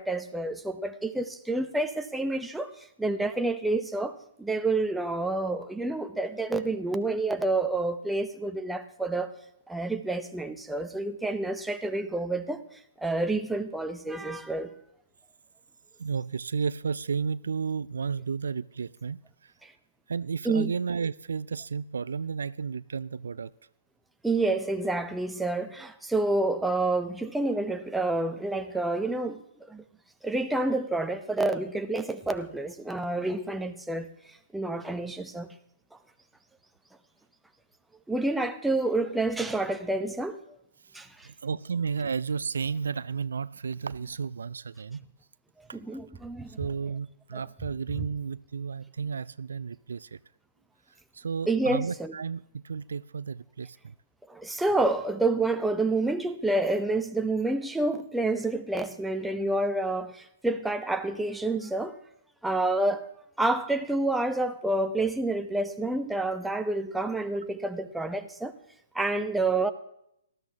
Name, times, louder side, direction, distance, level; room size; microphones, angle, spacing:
voice 1, 0.0-9.3 9.7-12.6 13.0-14.7 19.6-19.7 20.4-20.7 24.2-29.4 29.7-29.8 30.2-35.5 38.1-40.6 40.9-41.3 45.7-46.5 47.9-48.1 51.5-52.1 54.3-62.0 62.4-63.1 63.4-68.6 68.9-69.7, right 2 dB, 5° right, 0.8 m, -28 dB
voice 2, 16.0-19.5 20.1-23.5 40.8-45.0 45.7-45.8 46.6-50.2 51.1-53.9, right 5 dB, 70° right, 0.3 m, -33 dB
18.5 x 13.0 x 2.8 m
figure-of-eight pair, 125°, 0 cm